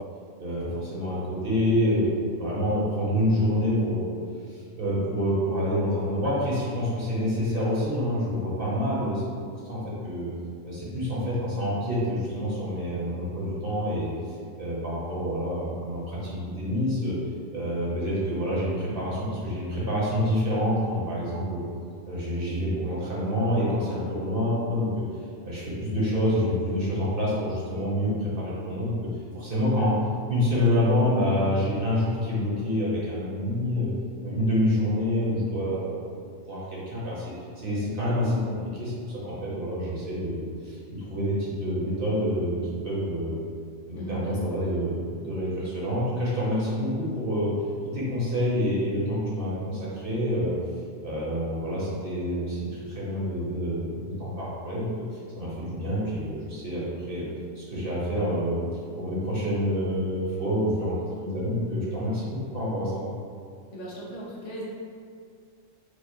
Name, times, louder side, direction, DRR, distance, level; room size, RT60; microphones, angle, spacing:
voice 1, 0.4-2.1 2.4-4.1 4.8-9.2 9.7-10.3 10.6-14.1 14.6-17.2 17.5-21.6 22.1-25.0 25.4-28.9 29.3-30.0 30.3-33.9 34.2-36.0 36.4-43.4 43.9-47.5 47.9-50.5 51.0-54.9 55.3-57.3 57.5-58.6 59.0-63.0, equal, 50° right, -7 dB, 1.1 m, -27 dB
voice 2, 44.0-44.7 63.7-64.6, right 1 dB, 65° left, -6 dB, 1.2 m, -38 dB
4.6 x 2.1 x 4.4 m, 2.2 s
omnidirectional pair, 1.3 m